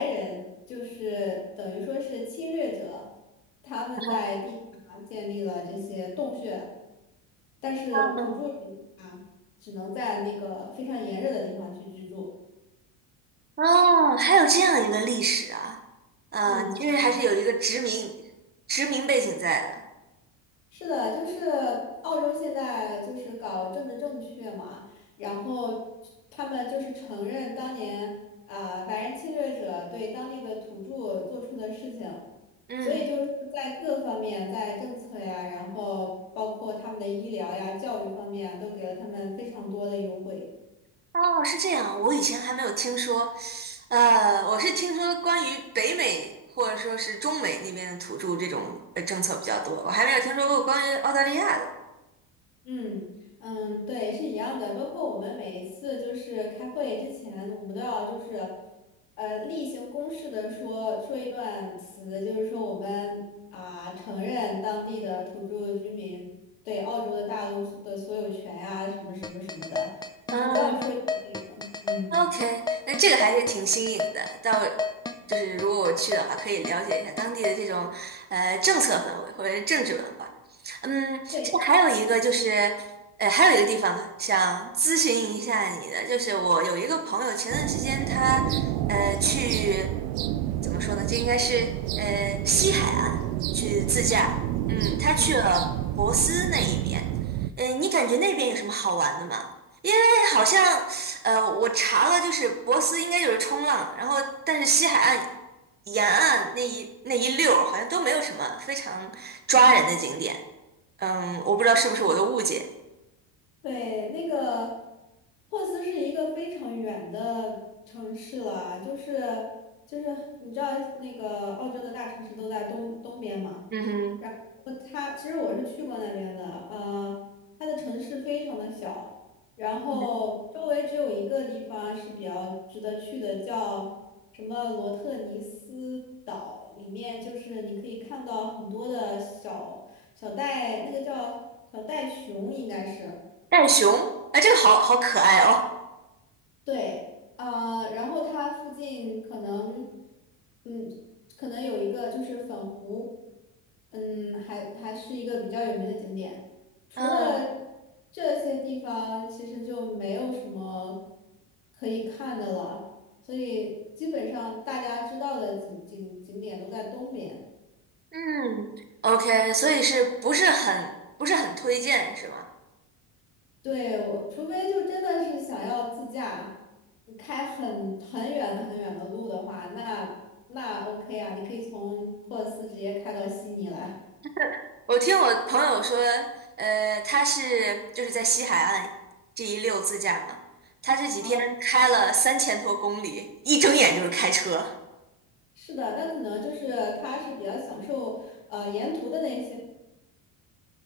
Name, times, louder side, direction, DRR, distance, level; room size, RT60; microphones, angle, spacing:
voice 1, 0.0-3.1 3.6-4.5 4.9-6.7 7.6-9.2 9.6-12.3 16.4-16.7 20.7-21.8 22.0-24.8 25.2-25.8 26.3-28.1 28.5-32.2 32.8-36.1 36.3-40.5 52.6-53.1 53.4-58.5 59.2-63.2 63.5-66.3 66.6-69.9 70.3-71.0 71.2-72.2 81.3-81.5 94.1-94.3 95.1-95.3 113.6-114.7 115.5-117.6 117.9-119.4 119.9-123.6 124.2-124.3 124.7-127.2 127.6-129.1 129.6-133.9 134.4-136.0 136.3-141.3 141.7-143.2 146.7-147.0 147.4-149.9 150.6-150.9 151.4-153.1 153.9-156.4 156.9-157.5 158.1-161.0 161.8-162.8 163.3-167.4 173.6-176.5 177.1-180.1 180.5-183.9 191.2-191.4 195.6-199.6, left 4 dB, 90° left, -2 dB, 2.8 m, -32 dB
voice 2, 7.9-8.3 13.6-15.8 16.3-18.1 18.7-19.8 32.7-33.0 41.1-51.7 70.3-70.7 72.1-74.8 75.3-80.3 80.6-81.3 81.6-82.8 83.2-89.9 90.6-93.2 93.5-94.3 94.7-95.7 96.0-97.1 97.6-99.5 99.8-105.3 105.9-110.4 111.0-112.7 123.7-124.2 143.5-144.1 144.3-145.7 157.0-157.4 168.1-168.7 169.0-170.9 171.2-172.4 184.4-184.6 184.9-186.3 186.6-188.9 189.4-190.4 190.8-194.7, right 5 dB, 25° right, 8 dB, 0.8 m, -24 dB
sound 1, 69.2-77.6, left 4 dB, 10° left, 0.5 m, -30 dB
sound 2, 87.5-97.5, right 14 dB, 80° right, 0.5 m, -28 dB
11.0 x 6.3 x 3.5 m, 0.97 s
supercardioid pair, 95°, 40 cm